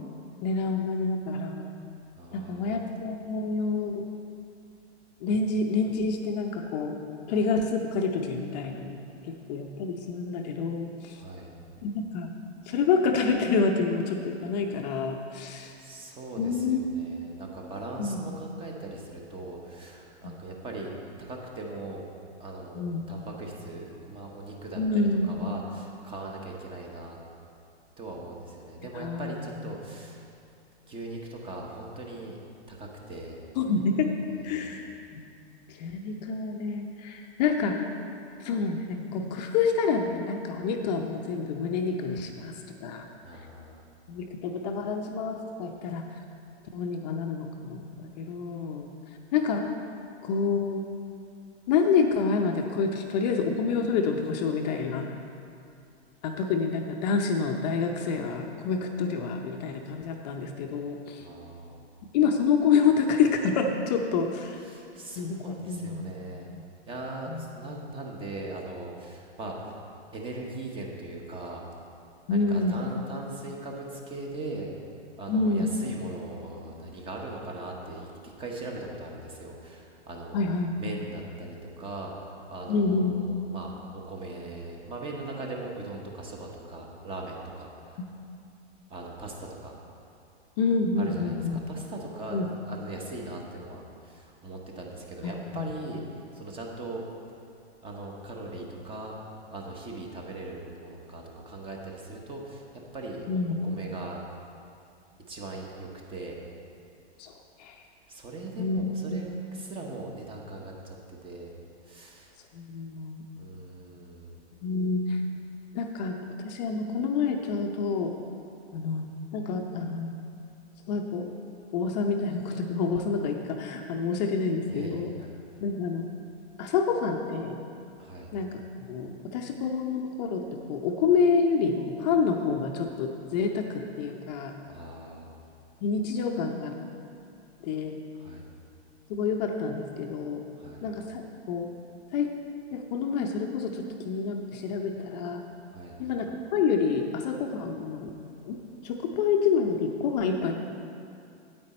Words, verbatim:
で、なおなりだから、なんか麻薬のレンジ、レンチンしてなんかこう、鶏ガラスープかけとけみたいな結構やったりするんだけど、なんか、そればっか食べてるわけにもちょっといかないから、そうですようん、ね。なんかバランスも考えたりすると、なんかやっぱり高くても、あの、うん、タンパク質、まあお肉だうったりとかん、は買わなきゃいけないなとは思うんですよね。でもやっぱりちょっと牛肉とか本当に高くて、そうね。牛肉はね、なんか、そうなんだよね。こう工夫したらね、なんかお肉はもう全部胸肉にしますとか、あ肉と豚バラにしますとか言ったら、どうにかなるのかなだけど、なんか、こう、何年か前までこいつとりあえずお米を食べておきましょうみたいな、あ、特になんか男子の大学生は米食っとけばみたいな感じだったんですけど、ーあ今そのお米も高いから、ちょっと、ー、そうなんですよね。いやーな、なんで、あの、まあ、エネルギー源というか、う何か炭、ん、炭水化物系で、あうの、安いん、もの、何があるのかなって一回調べたことあるんですよ。あはいはの、い。麺だったりとか、あうん、の、まあ、お米、まあ、麺の中でもうどんとかそばとか、ラーメンとか、あの、パスタとか、うん、うん、あるじゃないですか。パスタとか、うん、うん、あの、安いなっていうのは思ってたんですけど、やっぱり、そのちゃんと、あの、カロリーとか、あの、日々食べれるのかとか考えたりすると、やっぱりうん、お米が一番良くて、そそれう。うでも、そん、れすらも値段が上がっちゃってて、そう。うーん、うん、なんか私あのこの前ちょうどあのなんかあのすごいこうおばさんみたいなことまあおばさんなんかいいかあの申し訳ないんですけど、えなんかあの朝ごはんってー、はい、なんかこう私子供の頃ってこうお米よりもパンの方がちょっと贅沢っていうかあ非日常感があってー、はい、すごい良かったんですけど、はい、なんかさ、こう、最でこの前それこそちょっと気になって調べたら、はい、今なんかパンより朝ごはん、ん食パン一枚よりご飯一杯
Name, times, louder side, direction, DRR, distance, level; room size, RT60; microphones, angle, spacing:
voice 1, 0.4-1.7 2.3-4.0 5.2-7.0 7.3-11.2 11.8-12.3 12.6-15.7 16.4-16.8 18.0-18.2 20.2-20.3 22.7-23.0 24.8-25.5 28.9-29.8 33.6-34.1 34.4-34.9 35.1-35.3 35.7-37.8 38.4-43.4 44.1-46.1 46.7-48.9 49.3-49.7 50.2-50.8 51.7-55.1 56.2-61.2 62.1-64.6 65.2-66.3 66.5-66.7 67.3-67.5 72.3-72.8 75.3-75.6 80.3-80.7 82.7-83.1 88.0-88.1 90.6-91.6 92.3-92.5 95.2-95.7 103.3-103.6 107.2-107.8 108.6-108.9 112.5-113.2 114.6-115.2 115.7-118.1 118.7-120.1 120.9-121.3 121.7-125.1 125.6-126.1 126.6-127.6 128.3-128.6 128.9-134.5 135.8-136.8 137.6-138.0 139.1-140.4 140.8-141.7 142.1-142.3 142.7-145.4 146.0-148.2 148.4-150.5, left 5 dB, 40° left, 3 dB, 0.7 m, -28 dB
voice 2, 2.2-2.8 11.2-11.5 15.8-20.9 21.2-22.1 22.4-27.2 28.0-30.2 30.9-32.4 32.7-33.4 34.3-34.8 43.2-43.9 61.2-61.8 64.6-66.5 66.9-69.8 70.1-71.6 72.3-74.7 75.2-80.4 80.8-88.0 88.9-89.7 91.0-92.4 92.6-96.0 96.3-97.0 97.8-99.1 99.5-102.6 102.9-103.3 103.6-104.2 105.3-106.4 108.1-111.5 111.9-112.3 113.4-114.4 124.7-125.3 128.0-128.3 134.7-135.3 138.2-138.5 140.6-140.8 145.7-146.0, right 2 dB, 15° right, 0 dB, 1.0 m, -40 dB
8.9 x 8.8 x 4.3 m, 2.5 s
hypercardioid pair, 140°, 34 cm